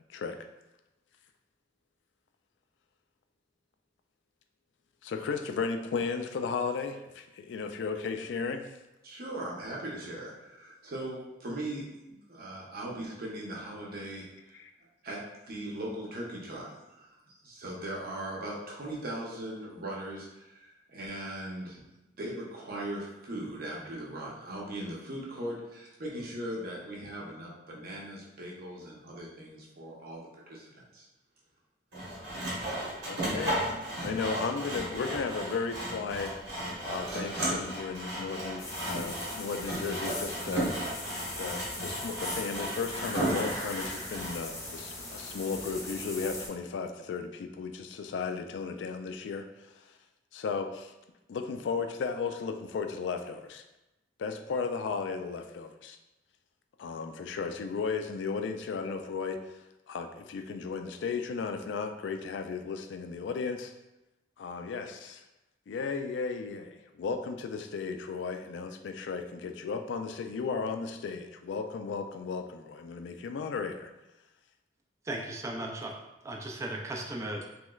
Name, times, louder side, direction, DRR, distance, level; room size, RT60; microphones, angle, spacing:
voice 1, 5.0-8.7 14.5-14.7 33.1-33.6 34.0-36.3 36.8-40.9 41.4-49.8 50.3-50.9 51.3-53.6 54.2-56.0 56.8-59.4 59.9-63.7 64.4-65.2 65.7-73.9, left 5 dB, 85° left, 8 dB, 0.3 m, -35 dB
voice 2, 9.0-14.6 15.0-17.2 17.4-21.8 22.2-31.1, right 1 dB, 55° right, -3 dB, 0.7 m, -39 dB
Sawing, 31.9-44.4, right 1 dB, 85° right, 1.1 m, -34 dB
sound 1, 38.6-46.5, left 2 dB, 20° left, 0.6 m, -40 dB
voice 3, 75.0-75.9 76.2-77.6, right 1 dB, 15° right, 0 dB, 0.3 m, -36 dB
3.1 x 3.0 x 2.3 m, 0.97 s
head